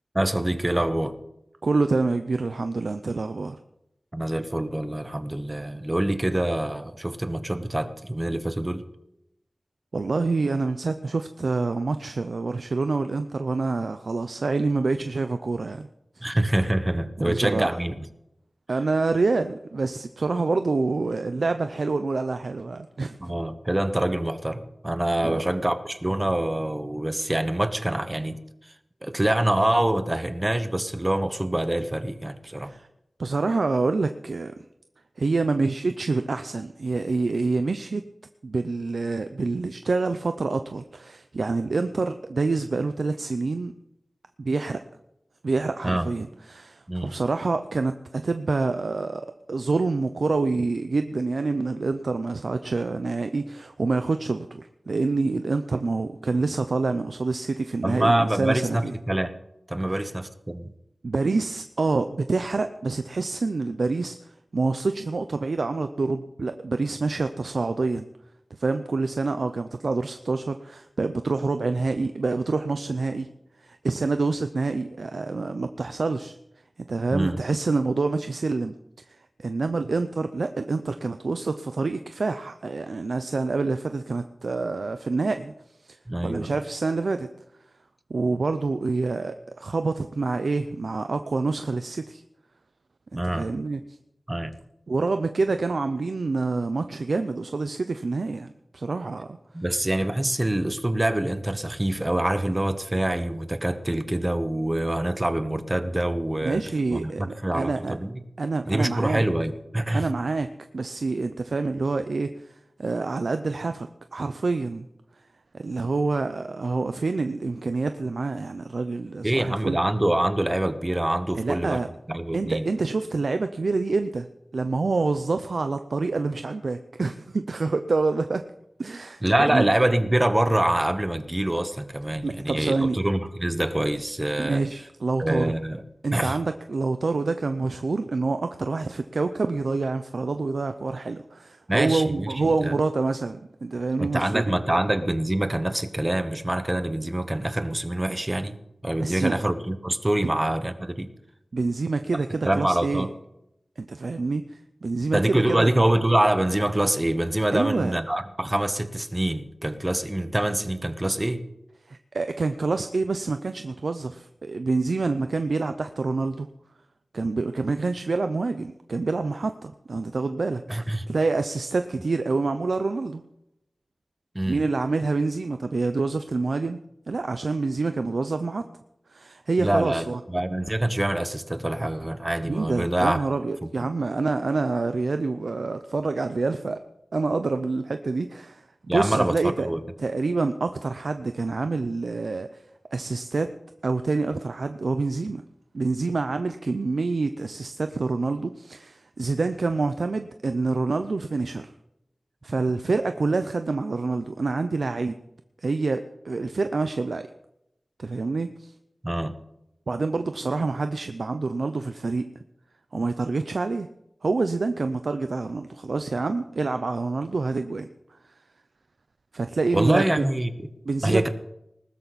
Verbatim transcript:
يا صديقي، ايه الاخبار؟ كله تمام يا كبير، الحمد لله. انت إيه الاخبار؟ انا زي الفل والله الحمد لله. اللي قول لي كده، شفت الماتشات بتاعت اليومين اللي فاتوا دول؟ والله انا من ساعه ما شفت آه، ماتش برشلونه والانتر وانا خلاص عيني ما بقتش شايفه كوره يعني. انت بتشجع بصراحه مين؟ انا ريال، بس بصراحه برضو اللعبه الحلوه نقول عليها حلوه يعني. اه كده انت راجل محترم. انا اه. بشجع برشلونة وبس، يعني الماتش كان ع- يعني طلعنا اه وما تأهلناش، بس اللي هو مبسوط بأداء الفريق يعني بصراحة. بصراحه اقول لك آه، هي ما مشيتش بالاحسن، هي هي, هي مشيت بال باللي اشتغل فتره اطول. يعني الانتر دايس بقاله ثلاث سنين، بيحرق بيحرق حرفيا. اه. امم. فبصراحة كانت هتبقى آه، ظلم كروي جدا يعني من الانتر ما يصعدش نهائي وما ياخدش البطولة، لان الانتر ما هو كان لسه طالع من قصاد السيتي في طب النهائي ما من سنة باريس نفس سنتين. الكلام، طب ما باريس نفس الكلام. باريس اه بتحرق، بس تحس ان الباريس ما وصلتش نقطة بعيدة عملت دروب. لا، باريس ماشية تصاعديا. انت فاهم، كل سنة اه كانت بتطلع دور ستاشر، بقت بتروح ربع نهائي، بقت بتروح نص نهائي. السنة دي وصلت نهائي، آه ما بتحصلش. انت فاهم، امم. تحس ان الموضوع ماشي سلم. انما الانتر لا، الانتر كانت وصلت في طريق الكفاح يعني. الناس السنة اللي قبل اللي فاتت كانت آه في النهائي، ولا مش عارف ايوه. السنة اللي فاتت. وبرضو هي خبطت مع ايه، مع اقوى نسخة للسيتي. انت اه. فاهمني. ايوه. ورغم كده كانوا عاملين آه، ماتش جامد قصاد السيتي في النهاية يعني بصراحة. بس يعني بحس الاسلوب لعب الانتر سخيف قوي، عارف اللي هو دفاعي متكتل كده، وهنطلع بالمرتده و- ماشي. وهنقفل على طول. طب انا ليه؟ انا دي انا مش كوره حلوه معاك. يعني. انا معاك، بس انت فاهم اللي هو ايه، آه، على قد الحافك حرفيا. اللي هو هو فين الامكانيات اللي معاه يعني الراجل ايه صباح يا عم، ده الفل. عنده عنده لعيبه كبيره، عنده في كل مركز لا، لعيبه انت انت اتنين. شفت اللعيبه الكبيره دي امتى؟ لما هو وظفها على الطريقه اللي مش عاجباك. انت خدت واخد بالك؟ لا لا، يعني اللعيبه دي كبيره بره قبل ما تجيله اصلا كمان، م- طب يعني ثواني. لوتارو مارتينيز ده كويس. آه، ماشي لو طاروا. آه، انت عندك لو طاروا ده كان مشهور ان هو اكتر واحد في الكوكب يضيع انفرادات ويضيع كور حلوه. هو ماشي و- ماشي. هو ومراته مثلا، انت فاهمني، انت عندك ما انت مشهورين. عندك بنزيما كان نفس الكلام، مش معنى كده ان بنزيما كان اخر موسمين وحش يعني. بنزيما بس كان اخر موسمين اسطوري ب- مع ريال مدريد. بنزيما كده كده الكلام مع كلاس ايه. لوتارو. انت فاهمني. بنزيما اديك كده بتقول اديك كده. هو بتقول على بنزيما كلاس ايه؟ بنزيما ده من ايوه. اربع خمس ست سنين كان كلاس ايه، من ثمان سنين كان كلاس ايه. آه، كان كلاس ايه بس ما كانش متوظف. بنزيما لما كان بيلعب تحت رونالدو كان بي... كان ما كانش بيلعب مهاجم، كان بيلعب محطة. لو انت تاخد بالك تلاقي اسيستات كتير قوي معمولة لرونالدو. مين اللي امم. عاملها؟ بنزيما. طب هي دي وظيفة المهاجم؟ لا، عشان بنزيما كان متوظف محطة. هي لا خلاص لا هو. لا، بنزيما كانش بيعمل اسيستات ولا حاجه، كان عادي مين ما ده يا بيضيع. نهار ابيض يا عم، انا انا ريالي واتفرج على الريال فانا اضرب الحتة دي. يا عم بص انا هتلاقي تق- بتفرج. تقريبا اكتر حد كان عامل آه، اسيستات، او تاني اكتر حد هو بنزيما. بنزيما عامل كمية اسيستات لرونالدو. زيدان كان معتمد ان رونالدو الفينيشر، فالفرقة كلها تخدم على رونالدو. انا عندي لعيب، هي الفرقة ماشية بلعيب. انت فاهمني. اه. وبعدين برضو بصراحة ما حدش يبقى عنده رونالدو في الفريق وما يتارجتش عليه. هو زيدان كان متارجت على رونالدو، خلاص يا عم العب على رونالدو هات اجوان. فتلاقي والله ان يعني بنزيما هي كانت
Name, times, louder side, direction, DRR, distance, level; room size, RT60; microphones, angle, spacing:
voice 1, 0.1-1.2 4.1-8.9 16.2-18.1 23.2-28.4 29.0-32.7 45.8-46.1 46.9-47.1 57.8-59.3 59.7-60.7 77.1-77.4 86.1-86.6 93.1-93.5 94.3-94.5 99.5-106.6 106.9-108.1 108.7-110.1 119.2-121.8 122.1-122.7 129.2-134.6 135.2-135.8 136.1-136.4 141.7-142.8 144.0-148.6 148.8-151.1 152.4-153.1 155.1-161.4 170.7-171.1 174.3-174.7 179.6-183.2 183.6-183.9 188.9-189.8 209.0-209.4 219.7-220.7 221.0-221.3, right 1 dB, 20° right, 10 dB, 1.2 m, -25 dB
voice 2, 1.6-3.6 9.9-15.9 16.2-16.4 17.2-17.7 18.7-23.3 25.2-25.4 32.6-32.9 33.2-34.5 35.2-38.1 38.4-43.7 44.4-44.8 45.4-58.9 59.9-60.0 61.0-68.1 68.5-73.3 73.6-76.4 76.8-78.7 79.1-85.5 85.8-86.0 86.2-87.3 88.1-92.2 93.1-94.0 94.9-99.4 106.4-107.9 108.4-109.2 109.9-114.9 115.5-119.8 121.4-121.9 122.3-124.3 124.5-128.5 128.8-129.7 132.2-133.0 134.4-135.5 136.0-144.6 149.0-149.4 151.5-153.0 153.8-155.7 157.5-157.9 161.9-166.5 167.1-173.2 174.5-176.8 177.1-178.7 179.1-180.2 182.5-186.8 187.1-189.7 190.0-192.6 192.9-193.6 193.8-195.4 195.7-201.7 202.4-205.2 205.6-207.3 208.0-208.7 209.9-212.3 212.9-213.9 214.2-218.2 219.3-220.2 220.9-221.3, right 3 dB, 85° right, 9 dB, 0.6 m, -27 dB
20.0 x 13.0 x 4.2 m, 0.83 s
wide cardioid pair, 65°, 0 cm